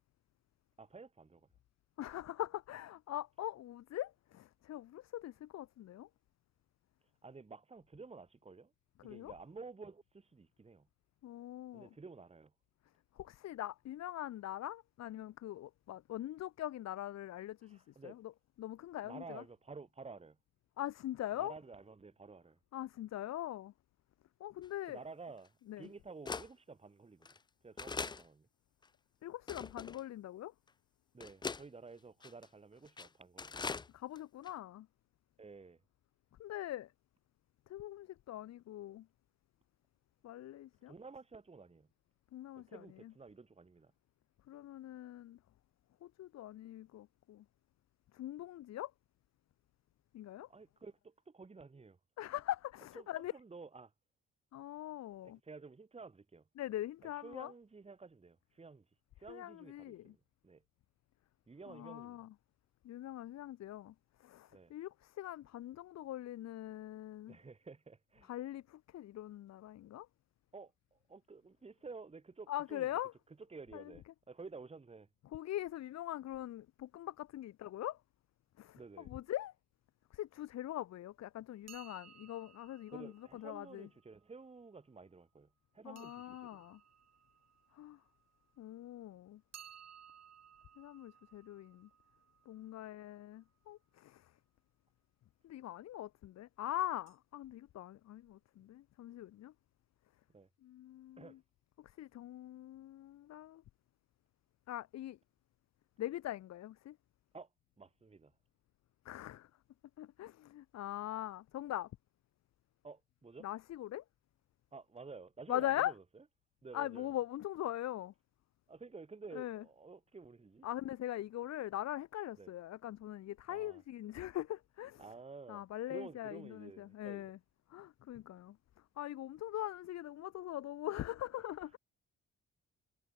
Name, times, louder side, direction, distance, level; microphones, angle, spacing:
voice 1, 0.8-1.5 7.2-8.7 9.0-10.9 11.7-12.5 17.6-18.2 19.0-20.4 21.4-22.6 24.9-27.3 27.6-28.5 31.1-33.6 35.4-35.8 40.9-41.9 42.6-43.9 50.5-52.0 52.9-53.9 55.2-56.4 57.2-58.9 59.2-60.6 61.5-62.3 64.5-64.7 67.3-68.3 70.5-73.0 73.5-75.1 78.8-79.1 82.9-86.6 100.3-100.5 101.2-101.4 107.3-107.5 107.8-108.3 112.8-113.5 114.7-116.2 116.6-117.1 118.7-120.7 122.4-122.5 123.5-123.8 125.0-127.3, right 4 dB, 20° right, 1.5 m, -52 dB
voice 2, 2.0-6.1 9.0-9.3 11.2-11.9 13.2-18.3 18.6-19.4 20.8-21.5 22.7-23.7 24.4-25.0 25.7-25.9 29.2-30.5 33.9-34.9 36.4-36.9 37.7-39.1 40.2-40.9 42.3-43.1 44.5-45.4 46.0-47.4 48.1-48.9 50.1-50.5 52.2-53.3 54.5-55.4 56.6-57.5 59.3-60.1 61.7-62.3 62.8-63.9 64.2-67.4 68.3-70.1 72.5-73.1 73.7-73.8 75.3-78.0 78.6-78.8 79.0-79.5 80.1-83.9 85.8-86.8 87.7-88.0 88.6-89.4 90.8-91.9 92.5-94.3 95.4-99.5 100.6-101.4 101.8-103.6 104.7-105.2 106.0-107.0 109.0-109.5 110.0-111.9 113.4-114.0 115.5-115.9 116.7-118.1 119.3-119.6 120.6-125.0 125.5-127.4 127.7-128.6 129.0-131.8, left 13 dB, 60° left, 0.7 m, -42 dB
sound 1, 24.6-24.7 25.5-25.6 26.3-26.5 27.2-27.4 27.8-28.2 28.8-28.9 29.5-30.0 30.7-30.8 31.2-31.6 32.2-32.5 32.9-33.1 33.4-33.9 34.2-34.3 34.4-34.5, left 4 dB, 15° left, 0.3 m, -41 dB
sound 2, 81.7-84.4 86.0-88.6 89.5-93.4 96.8-97.2 97.4-97.5 98.3-98.4 98.6-98.7, right 9 dB, 55° right, 4.7 m, -60 dB
cardioid pair, 90°, 30 cm